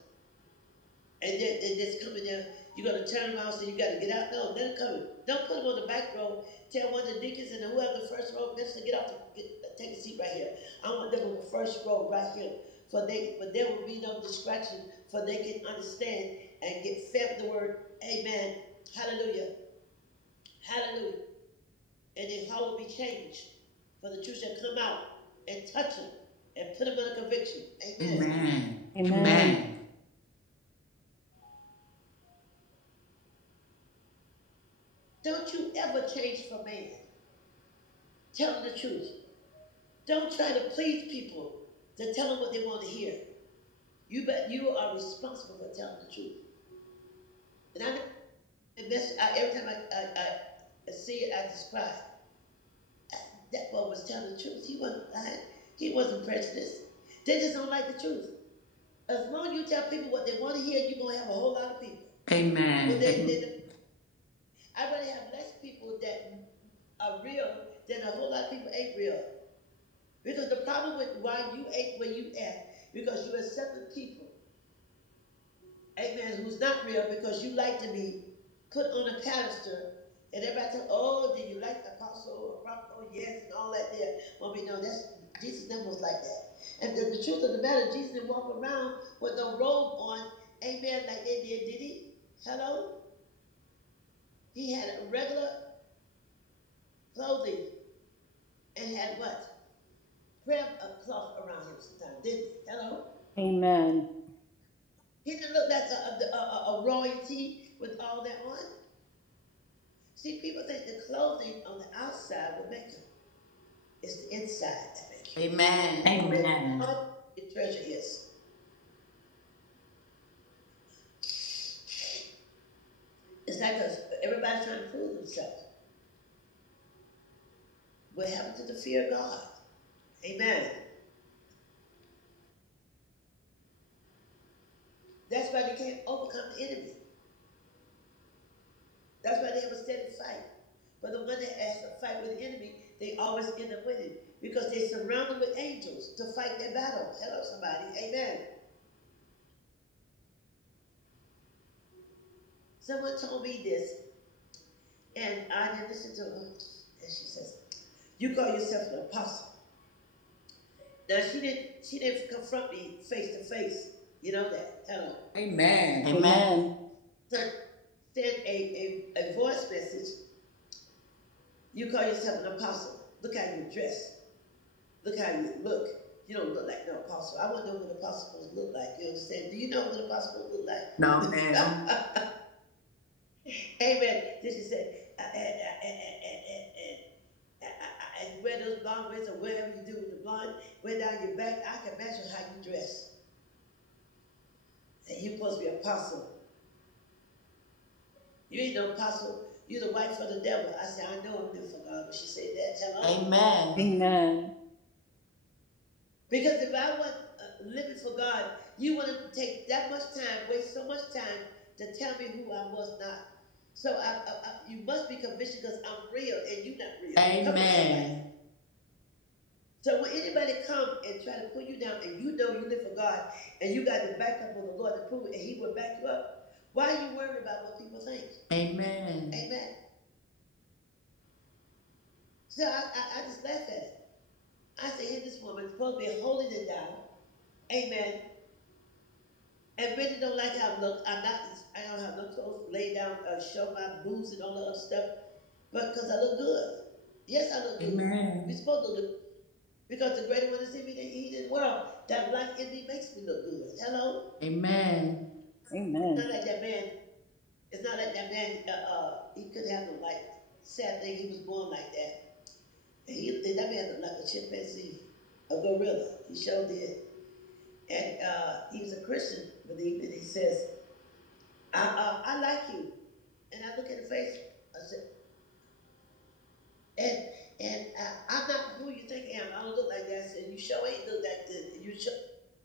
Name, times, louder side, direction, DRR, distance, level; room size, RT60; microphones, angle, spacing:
voice 1, 1.2-2.4 2.7-5.0 5.3-6.3 6.7-9.0 9.8-10.5 10.8-12.5 12.9-14.6 15.1-15.4 15.6-16.2 16.6-17.7 18.0-18.5 18.9-19.4 20.6-21.1 22.2-22.7 23.0-23.2 24.0-25.0 25.5-26.0 26.6-27.4 27.8-28.2 35.2-36.8 38.3-39.0 40.1-41.5 42.0-43.1 44.1-45.3 45.8-45.9 46.2-46.3 46.7-46.9 47.8-48.0 48.8-50.3 50.9-51.9 53.1-53.2 53.7-55.4 55.8-56.7 57.3-58.2 59.1-61.9 62.9-63.4 64.7-65.4 65.8-66.1 67.0-67.6 67.9-68.4 68.7-69.2 70.2-72.5 72.9-73.6 74.0-74.1 76.0-78.1 78.7-79.8 80.3-81.7 82.0-84.1 84.4-85.0 85.4-86.4 86.6-88.9 89.2-90.2 90.6-91.9 92.4-92.8 94.6-95.5 97.2-97.6 98.8-99.3 100.5-101.6 102.0-102.4 102.7-103.0 105.3-107.5 107.8-108.6 110.2-110.8 111.1-112.8 114.0-114.8 116.3-116.5 116.8-116.9 117.6-118.2 121.2-122.2 123.5-124.0 124.2-125.5 128.2-128.4 128.8-129.4 130.2-130.7 135.3-136.8 139.2-140.4 141.0-141.8 142.0-142.7 143.0-144.1 144.5-148.4 152.9-153.8 155.2-156.4 157.1-157.4 158.2-159.4 161.1-161.5 161.8-163.8 164.2-165.1 167.3-167.4 168.2-170.0 171.7-172.9 173.3-174.1 175.0-175.8 176.3-180.8 181.2-182.0 183.5-184.2 184.4-184.8 185.2-186.9 187.6-190.5 190.8-193.0 195.1-196.2 198.5-199.3 199.7-203.1 206.3-207.1 207.4-208.5 208.8-211.4 211.8-213.2 213.8-218.0 219.8-223.2 223.6-226.2 226.8-227.7 228.1-228.2 229.3-229.6 232.6-233.8 234.8-237.0 237.7-238.1 239.8-241.4 241.7-245.0 245.7-246.6 247.3-248.0 248.5-249.0 250.0-251.8 252.1-254.2 256.2-256.8 257.8-260.2 260.7-262.1 263.1-264.9 265.5-266.0 266.3-267.5 267.9-269.4 269.8-270.5 271.7-272.9 273.5-273.7 274.1-274.3 274.9-275.0 277.0-277.1 277.6-282.1, left 2 dB, 40° left, 2 dB, 2.4 m, -34 dB
voice 2, 28.0-28.7 29.0-29.7 62.3-63.3 115.4-116.8 165.3-166.7 181.0-181.7 203.0-203.9 217.2-218.2 228.5-229.4 247.8-248.5 254.4-255.2, left 3 dB, 75° left, 5 dB, 1.6 m, -27 dB
voice 3, 29.0-29.6 103.4-104.1 166.1-166.7 203.8-204.5 255.7-256.2, left 1 dB, 15° left, 7 dB, 0.5 m, -27 dB
10.5 x 7.5 x 8.5 m, 0.84 s
head